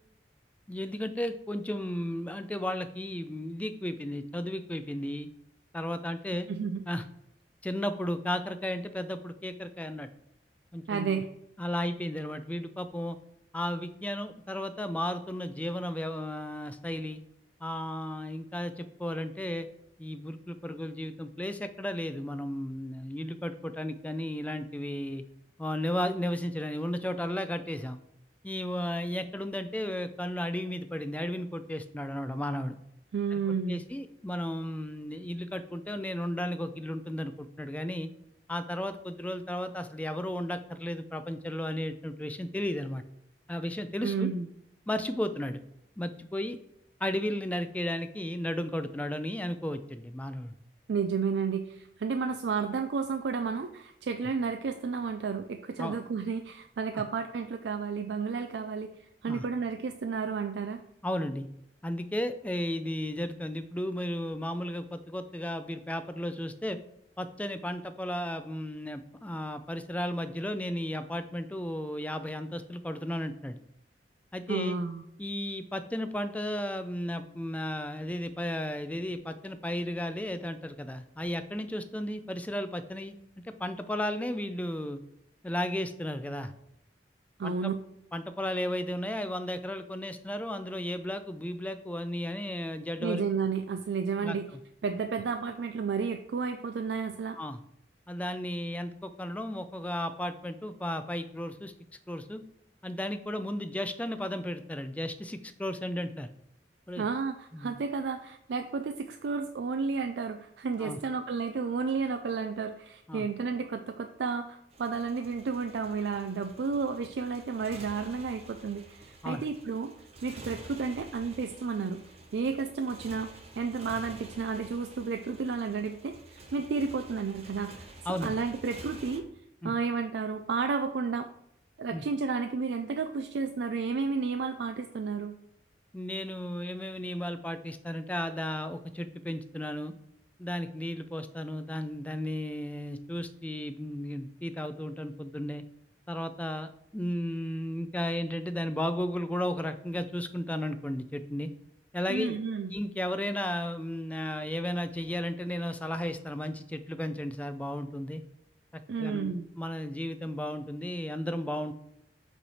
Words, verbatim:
ఎందుకంటే కొంచెం అంటే వాళ్ళకి ఇది ఎక్కువైపోయింది. చదువు ఎక్కువైపోయింది. తర్వాత అంటే ఆహ్, చిన్నప్పుడు కాకరకాయ అంటే పెద్దప్పుడు కేకరకాయ అన్నట్టు. కొంచెం అదే. అలా అయిపోయిందనమాట. వీడు పాపం ఆ విజ్ఞానం తర్వాత మారుతున్న జీవన వ్యవ శైలి ఆహ్, ఇంకా చెప్పుకోవాలంటే ఈ ఉరుకులు పరుగుల జీవితం ప్లేస్ ఎక్కడా లేదు. మనం ఇల్లు కట్టుకోవటానికి కానీ ఇలాంటివి ఆహ్, నివా నివసించడానికి ఉన్న చోటల్లా కట్టేసాం. ఈ వ ఎక్కడుందంటే కన్ను అడవి మీద పడింది. అడవిని కొట్టేస్తున్నాడనమాట మానవుడు. అది హ్మ్. కొట్టేసి మనం ఇల్లు కట్టుకుంటే నేను ఉండడానికి ఒక ఇల్లు ఉంటుందనుకుంటున్నాడు గానీ, ఆ తర్వాత కొద్ది రోజుల తర్వాత అసలు ఎవరు ఉండక్కర్లేదు ప్రపంచంలో అనేటువంటి విషయం తెలీదనమాట. ఆ విషయం తెలుసు. హ్మ్. మర్చిపోతున్నాడు. మర్చిపోయి అడవిల్ని నరికేయడానికి నడుం కడుతున్నాడని అనుకోవచ్చండి మానవుడు. నిజమేనండి. అంటే మన స్వార్థం కోసం కూడా మనం చెట్లను నరికేస్తున్నామంటారు. ఎక్కువ అవును. చదువుకొని వాళ్ళకి అపార్ట్‌మెంట్‌లు కావాలి, బంగ్లాలు కావాలి అని ఆ! కూడా నరికేస్తున్నారు అంటారా? అవునండి. అందుకే ఏ ఇది జరుగుతుంది. ఇప్పుడు మీరు మామూలుగా కొత్త కొత్తగా మీరు పేపర్‌లో చూస్తే పచ్చని పంట పొలా హ్మ్. ఆహ్, పరిసరాల మధ్యలో నేను ఈ అపార్ట్‌మెంటు యాభై అంతస్తులు కడుతున్నానంటున్నాడు. ఆ! అయితే ఈ పచ్చని పంట హ్మ్. హ్మ్. అదేది ప ఇదేది పచ్చని పైరుగాలి ఏదో అంటారు కదా! అయి ఎక్కడి నుంచి వస్తుంది పరిసరాలు పచ్చనియి? అంటే పంట పొలాలనే వీళ్ళు లాగేస్తున్నారు కదా! పంట అవును. పంట పొలాలు ఏవైతే ఉన్నాయో అవి వంద ఎకరాలు కొనేస్తున్నారు. అందులో ఏ బ్లాక్, బి బ్లాక్ అని అని జెడ్ వరకు నిజంగానే. అసలు నిజమండి. బ్లాక్. పెద్ద పెద్ద అపార్ట్‌మెంట్‌లు మరీ ఎక్కువైపోతున్నాయసల. ఆ! దాన్ని ఎంతకో కొనడం ఒక్కొక్క అపార్ట్‌మెంటు ఫ ఐదు క్రోర్స్, ఆరు క్రోర్స్ అని దానికి కూడా ముందు జస్ట్ అనే పదం పెడతారండి. జస్ట్ ఆరు క్రోర్స్ అండి అంటారు. ఇప్పుడు ఆ! హ్మ్. అదే కదా! లేకపోతే ఆరు క్రోర్స్ ఓన్లీ అంటారు. ఆ! జస్ట్ అని ఒకళ్ళనైతే ఓన్లీ అని ఒకళ్ళంటారు. ఆ! ఏంటోనండి కొత్త కొత్త పదాలన్నీ వింటూ ఉంటాము. ఇలా డబ్బు విషయంలో అయితే మరీ దారుణంగా అయిపోతుంది. అయితే అవును. ఇప్పుడు మీకు ప్రకృతి అంటే అంత ఇష్టమన్నారు. ఏ కష్టం వచ్చినా, ఎంత బాధ అనిపించినా అది చూస్తూ ప్రకృతిలో అలా గడిపితే మీకు తీరిపోతుందన్నారు కదా! సో, అవునండి. అలాంటి ప్రకృతి హ్మ్. ఆహ్, ఏమంటారు పాడవకుండా హ్మ్. రక్షించడానికి మీరు ఎంతగా కృషి చేస్తున్నారు? ఏమేమి నియమాలు పాటిస్తున్నారు? నేను ఏమేమి నియమాలు పాటిస్తానంటే ఆహ్, దా ఒక చెట్టు పెంచుతున్నాను. దానికి నీళ్లు పోస్తాను. దాన్ దాన్ని చూసి హ్మ్, టీ తాగుతూ ఉంటాను పొద్దున్నే. తర్వాత హ్మ్, ఇంకా ఏంటంటే దాని బాగోగులు కూడా ఒక రకంగా చూసుకుంటాననుకోండి చెట్టుని. అలాగే హ్మ్. హ్మ్. ఇంకెవరైనా హ్మ్, ఆహ్, ఏవైనా చెయ్యాలంటే నేను సలహా ఇస్తాను. మంచి చెట్లు పెంచండి సార్ బావుంటుంది. చక్కగాను హ్మ్. మన జీవితం బావుంటుంది. అందరం బావుం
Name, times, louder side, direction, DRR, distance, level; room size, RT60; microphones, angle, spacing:
voice 1, 0.7-5.3 5.7-6.5 6.9-7.0 7.6-10.1 10.7-11.2 11.6-13.2 13.5-17.2 17.6-19.7 20.0-25.2 25.6-28.0 28.4-32.8 33.3-33.4 33.7-38.1 38.5-43.0 43.5-44.3 44.9-45.6 46.0-46.6 47.0-50.6 55.8-56.0 59.3-59.4 61.0-61.5 61.8-66.8 67.2-73.6 74.3-74.8 75.2-83.1 83.4-85.0 85.4-86.5 87.4-87.7 88.1-93.2 94.2-94.4 97.4-97.6 98.1-101.7 102.1-102.4 102.8-106.3 106.9-107.1 107.5-107.7 110.8-111.0 113.1-113.3 119.2-119.4 128.1-128.3 129.6-129.7 131.9-132.0 135.9-139.9 140.4-145.6 146.1-151.5 151.9-152.4 152.7-158.2 159.0-161.7, left 1 dB, 10° left, 9 dB, 0.4 m, -34 dB
voice 2, 6.5-6.8 10.9-11.3 33.1-33.8 44.0-44.5 50.9-60.8 74.5-75.0 87.4-87.8 93.0-94.5 94.8-97.4 107.0-119.9 120.2-122.0 122.3-127.9 128.2-129.3 129.6-131.3 131.8-135.4 152.1-152.7 158.9-159.4, right 5 dB, 80° right, 7 dB, 0.4 m, -32 dB
Motorcycle, 114.7-129.2, right 2 dB, 35° right, 0.7 m, -50 dB
7.9 x 3.3 x 4.2 m, 0.78 s
head